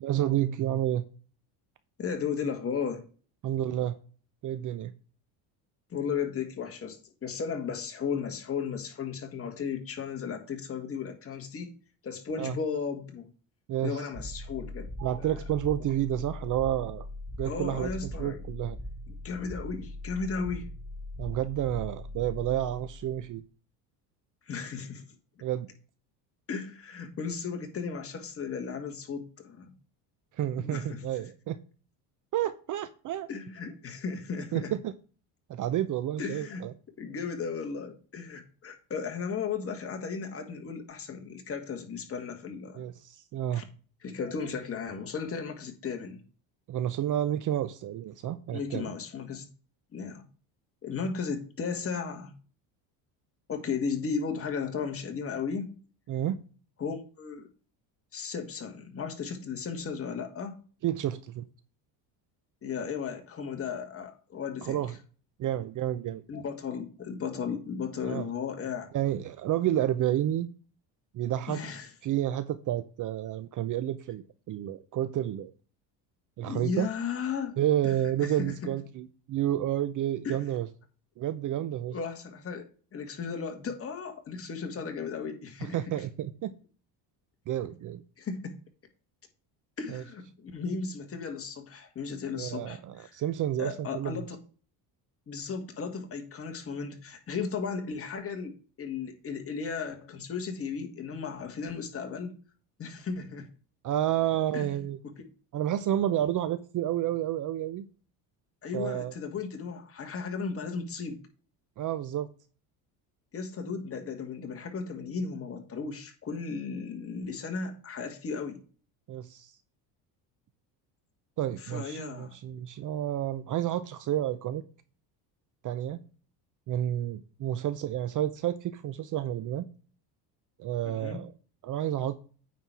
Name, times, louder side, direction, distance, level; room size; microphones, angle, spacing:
voice 1, 0.0-1.0 3.4-4.0 4.4-4.9 12.4-12.6 13.7-14.1 15.0-17.0 17.4-18.8 21.2-23.4 25.4-25.7 30.3-31.6 32.3-33.3 34.5-34.9 35.5-36.7 42.8-43.6 46.7-48.9 56.1-56.4 60.8-61.4 64.6-64.9 65.4-66.2 68.0-68.3 68.9-70.5 71.1-71.6 72.0-75.5 76.4-76.9 77.6-80.7 81.2-82.0 85.6-86.5 87.5-88.0 89.9-90.0 92.3-94.2 103.8-105.0 105.5-107.9 108.7-109.1 111.8-112.3 119.1-119.6 121.4-124.6 125.6-126.0 126.7-129.7 130.6-131.3 131.6-132.2, right 12 dB, 45° right, 0.7 m, -30 dB
voice 2, 2.0-3.0 5.9-11.7 12.0-13.3 13.8-14.9 15.2-15.3 17.5-18.4 19.2-20.7 24.5-25.0 26.5-29.7 30.6-31.0 33.3-34.7 36.2-36.7 37.0-42.8 43.5-43.6 44.0-46.2 48.5-49.5 49.9-50.2 50.8-52.3 53.5-55.8 56.8-57.5 58.1-60.6 62.6-64.8 66.3-68.9 71.5-71.9 76.4-77.6 77.8-78.5 80.2-80.4 81.9-86.0 88.2-88.5 89.8-93.1 93.6-94.4 95.3-102.4 102.8-103.5 104.5-104.7 105.2-105.3 108.6-111.2 113.3-118.6 121.6-122.4 130.8-131.2, left 5 dB, 30° left, 2.1 m, -35 dB
sound 1, 14.1-23.2, left 1 dB, 5° left, 3.1 m, -41 dB
9.3 x 4.3 x 4.7 m
cardioid pair, 120°, 43 cm